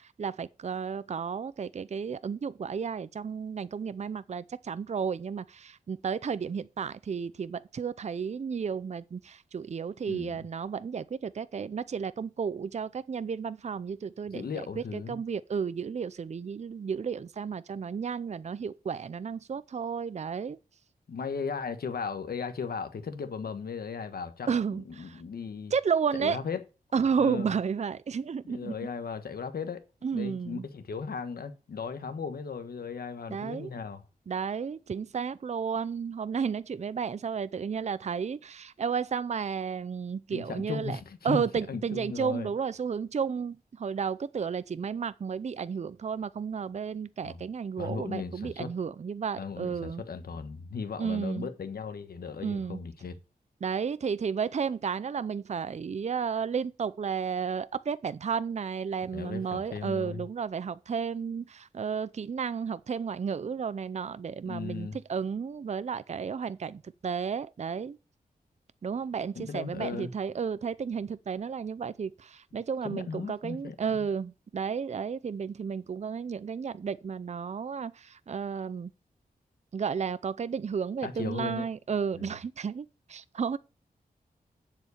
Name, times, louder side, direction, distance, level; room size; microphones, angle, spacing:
voice 1, 0.2-20.6 24.5-25.2 25.7-26.4 26.9-28.7 30.0-30.7 33.3-33.7 34.3-41.0 41.2-50.0 51.0-51.5 52.4-52.8 53.6-68.0 68.8-78.9 79.7-83.6, right 6 dB, 45° right, 0.5 m, -32 dB
voice 2, 10.1-10.4 14.3-15.2 21.1-25.7 26.2-26.6 27.2-27.5 28.4-29.8 30.1-34.0 40.3-42.5 47.2-47.4 47.8-48.7 49.4-53.2 59.1-60.3 64.4-65.0 69.4-70.1 72.8-74.1 81.0-81.7 82.2-82.3, left 5 dB, 80° left, 1.4 m, -37 dB
7.8 x 7.3 x 8.3 m
wide cardioid pair, 85°, 16 cm